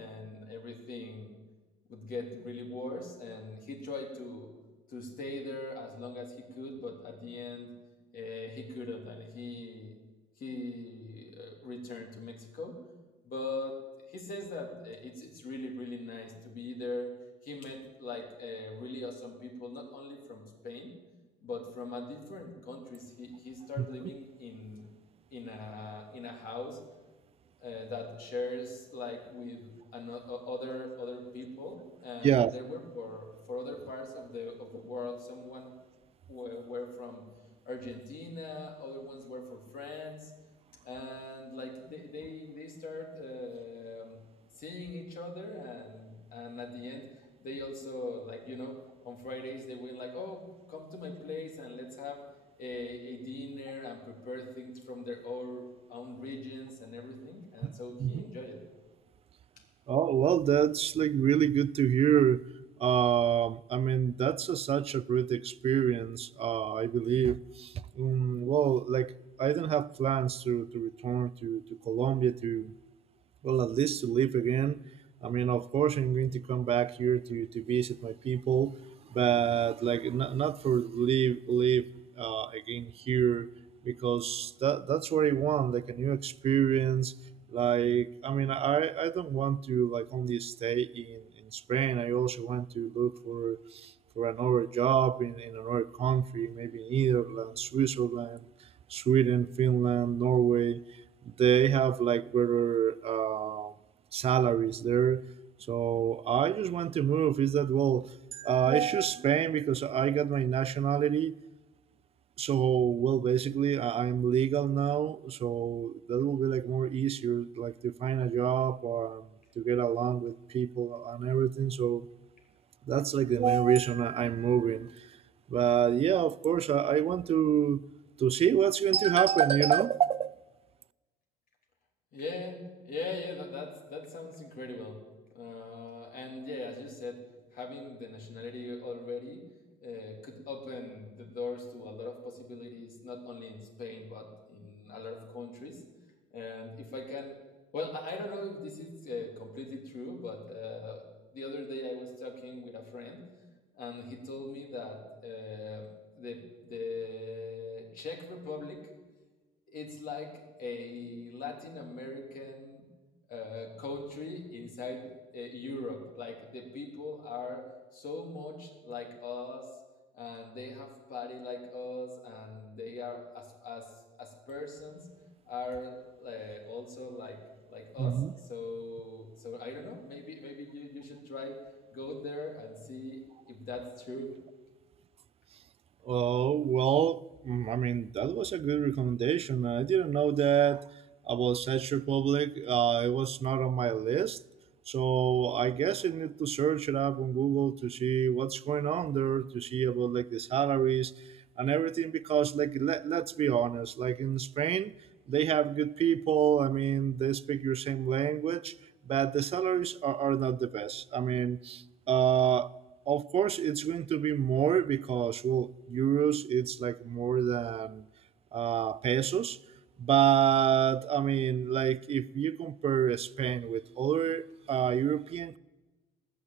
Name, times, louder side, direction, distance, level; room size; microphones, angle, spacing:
voice 1, 0.0-1.4 1.9-4.5 4.9-7.7 8.1-9.9 10.4-12.8 13.2-13.8 14.1-17.1 17.4-20.9 21.4-24.9 25.3-26.8 27.6-35.7 36.3-37.2 37.6-40.3 40.8-44.1 44.6-47.0 47.4-52.2 52.6-58.6 75.2-75.3 132.1-135.0 135.3-137.2 137.5-139.4 139.8-145.8 146.3-147.3 147.7-151.0 151.3-153.2 153.7-155.9 156.2-158.8 159.7-162.9 163.3-167.6 167.9-169.7 170.1-173.9 174.2-175.1 175.5-177.4 177.7-178.2 178.5-181.6 181.9-184.3, left 2 dB, 55° left, 3.4 m, -41 dB
voice 2, 57.6-58.2 59.9-62.4 62.8-69.1 69.4-72.7 73.4-74.8 75.2-78.7 79.1-81.9 82.2-83.5 83.8-87.1 87.5-98.5 98.9-101.0 101.3-103.7 104.1-105.2 105.7-111.4 112.4-119.3 119.6-122.1 122.8-125.1 125.5-127.8 128.2-130.3 178.0-178.3 186.0-190.8 191.3-194.4 194.9-201.1 201.6-204.9 205.3-208.7 209.1-212.7 213.1-218.0 218.5-219.6 220.0-225.6, right 9 dB, 35° right, 0.4 m, -28 dB
16.0 x 6.8 x 8.7 m
cardioid pair, 110°, 17 cm